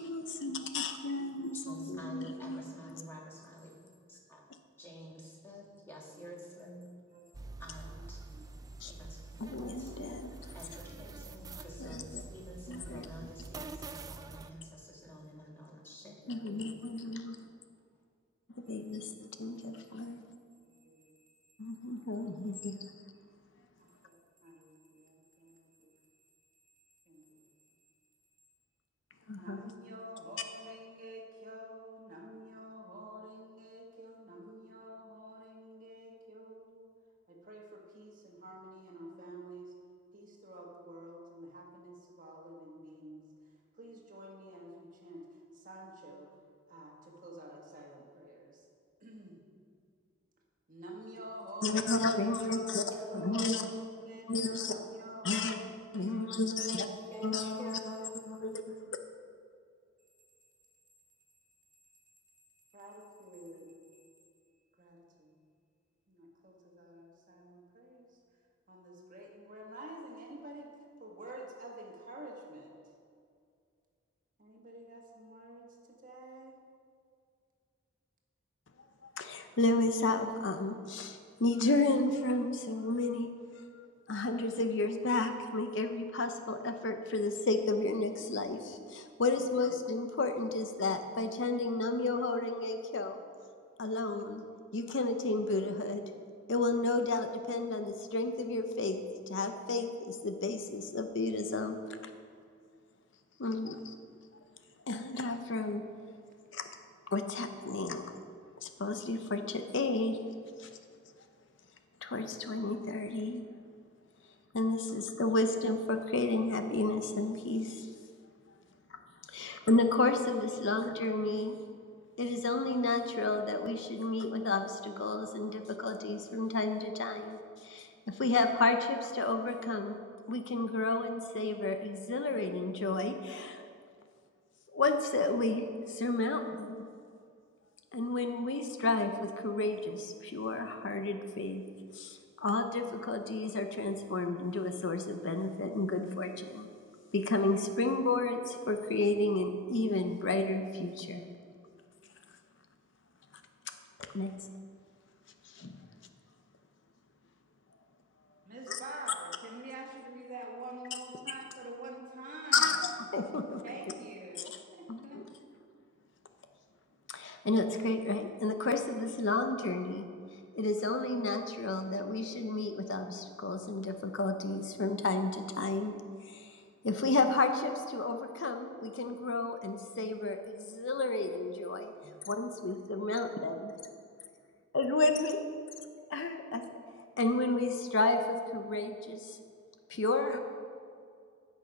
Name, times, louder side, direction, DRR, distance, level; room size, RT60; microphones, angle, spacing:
voice 1, 0.0-2.8 8.8-8.9 9.4-10.3 11.8-12.2 12.7-13.1 16.3-17.4 18.7-19.1 19.4-20.2 21.6-22.7 29.3-29.6 51.6-52.8 53.1-53.6 54.3-54.7 55.2-55.5 55.9-56.9 57.2-57.8 58.3-59.0 79.0-83.3 83.6-93.2 93.8-94.4 94.7-96.0 96.5-101.8 103.4-103.9 104.9-105.8 106.5-106.7 107.1-108.2 108.6-110.2 110.6-110.7 112.0-113.4 114.5-117.9 119.2-121.6 122.2-130.0 130.3-133.6 134.7-136.9 137.9-141.6 141.9-146.7 147.1-151.2 153.7-153.8 154.1-154.3 155.4-155.8 158.7-158.8 162.5-163.6 164.9-165.2 167.1-170.1 170.5-175.9 176.2-183.7 184.7-185.4 186.1-186.6 186.9-189.4 189.9-190.4, left 3 dB, 70° left, 7 dB, 0.7 m, -32 dB
voice 2, 1.5-4.4 4.8-6.8 7.6-8.2 8.8-9.5 9.8-9.9 10.5-17.1 17.9-18.0 52.9-53.6 56.5-58.2, equal, 10° left, -2 dB, 1.7 m, -48 dB
sound 1, 7.3-14.5, right 3 dB, 20° right, 0.3 m, -47 dB
voice 3, 10.7-11.2 11.5-11.9 18.6-18.7 19.5-19.7 20.1-20.2 20.7-21.1 23.8-25.9 27.1-27.4 29.3-36.9 37.3-39.7 40.1-43.3 43.7-45.3 45.5-46.3 46.7-48.6 49.0-49.4 50.7-57.3 62.7-63.7 64.8-65.3 66.1-68.1 68.7-72.7 74.4-76.6 89.4-89.5 119.4-119.5 158.5-162.8 163.6-165.6, right 1 dB, 40° right, 0 dB, 1.5 m, -48 dB
15.0 x 6.3 x 5.3 m, 2.2 s
head